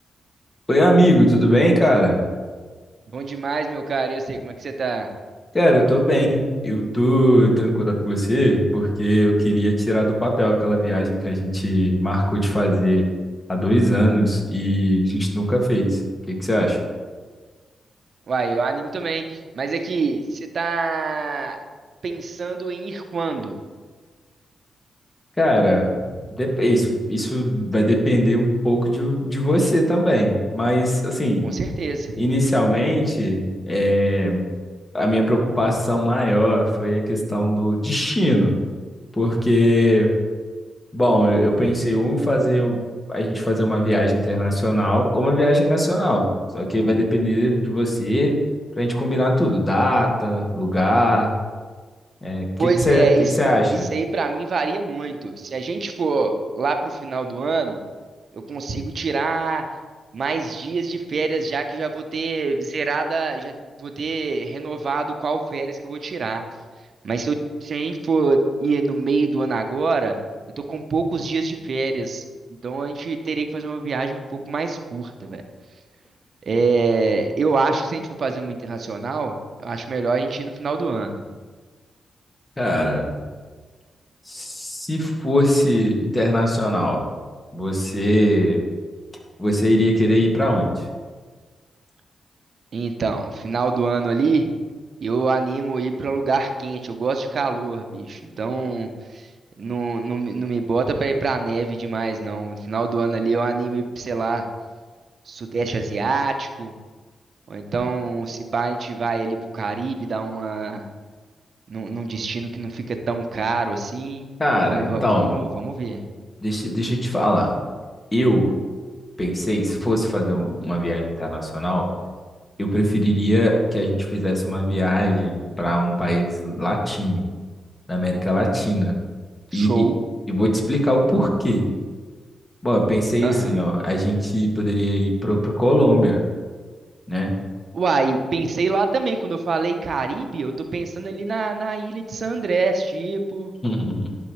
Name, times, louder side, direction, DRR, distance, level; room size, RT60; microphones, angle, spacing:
voice 1, 0.7-2.2 5.5-13.1 13.5-16.0 16.3-16.8 25.4-25.9 26.4-31.4 32.2-34.4 34.9-38.5 39.2-40.1 40.9-42.8 43.1-46.3 46.5-48.3 48.8-51.3 52.2-53.1 53.4-53.9 82.6-83.1 84.3-87.0 87.5-88.6 89.4-90.9 114.4-115.3 116.4-117.5 118.1-118.5 119.2-121.9 122.6-127.2 127.9-128.9 129.5-129.9 130.3-131.6 132.6-136.2 137.1-137.3 143.6-144.1, equal, 30° left, 0 dB, 1.8 m, -20 dB
voice 2, 3.1-5.1 18.3-21.6 22.0-23.6 31.4-32.1 52.6-53.3 53.7-57.8 58.3-59.7 60.1-63.5 63.8-66.4 67.0-70.2 70.6-72.2 72.6-75.4 76.4-79.3 79.6-81.2 92.7-94.5 95.0-99.3 99.6-104.4 105.3-106.7 107.5-110.8 111.7-114.3 114.7-116.0 129.5-130.0 133.2-133.6 137.7-143.5, right 4 dB, 60° right, 6 dB, 0.8 m, -25 dB
11.0 x 3.9 x 3.2 m, 1.4 s
supercardioid pair, 45°, 0 cm